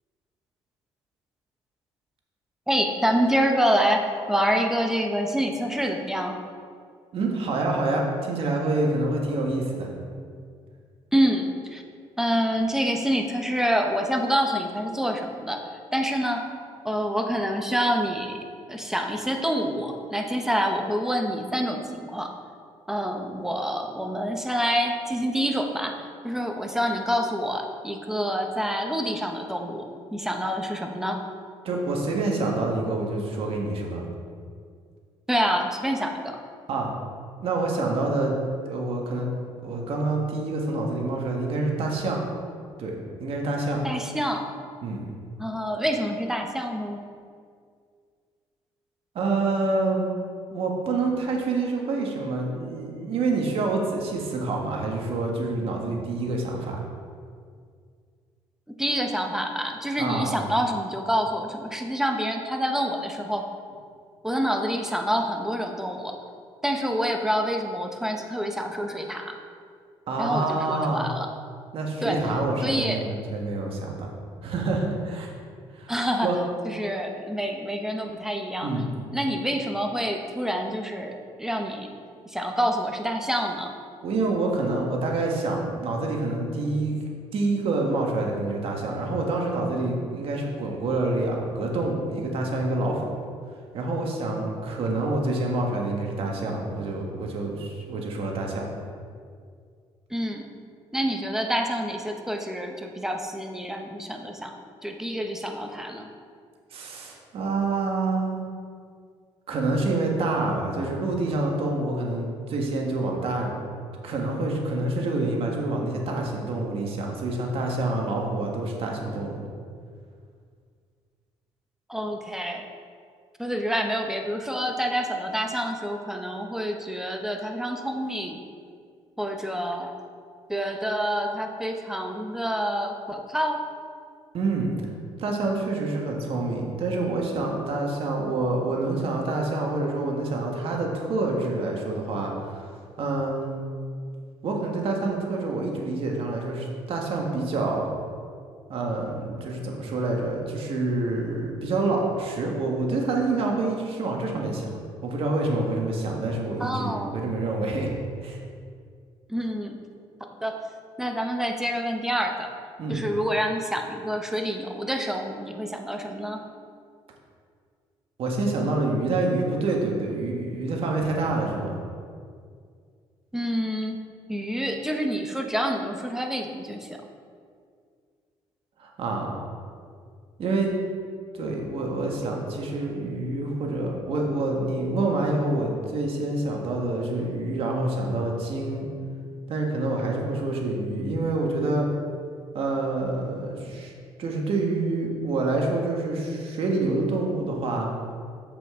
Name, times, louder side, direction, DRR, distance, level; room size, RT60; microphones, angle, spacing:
voice 1, 2.7-6.4 11.1-11.8 12.2-16.6 16.8-18.4 18.7-22.4 22.9-31.2 35.3-36.4 43.8-44.4 45.4-47.0 58.7-63.5 64.2-66.2 66.6-69.4 70.2-71.3 72.0-72.2 72.6-73.0 75.9-76.3 76.6-78.7 79.1-81.9 82.3-83.7 100.1-100.5 100.9-104.5 104.8-106.1 121.9-122.7 123.4-128.4 129.2-130.0 130.5-133.6 156.6-157.2 159.3-159.8 160.4-160.6 161.0-162.5 162.9-166.4 173.3-174.0 174.3-177.0, equal, 5° right, 3 dB, 1.0 m, -27 dB
voice 2, 7.1-9.9 31.6-34.1 36.7-36.9 37.4-38.3 38.6-39.3 39.6-42.2 42.8-43.8 44.8-45.0 49.1-50.0 50.5-56.8 60.0-60.3 70.1-71.1 71.7-74.1 74.4-75.3 75.7-75.9 76.2-76.4 78.6-78.9 84.0-87.0 87.3-93.0 93.7-98.7 106.7-108.4 109.5-113.6 114.0-119.4 134.3-134.7 135.2-142.6 143.0-143.5 144.4-147.9 148.7-154.7 155.0-157.9 158.2-158.4 162.8-163.0 168.2-171.8 178.8-179.3 180.4-180.7 181.3-188.9 189.5-191.9 192.5-193.9 194.2-197.9, right 2 dB, 60° right, 0 dB, 1.6 m, -27 dB
7.7 x 6.8 x 3.7 m, 2.1 s
cardioid pair, 85°, 11 cm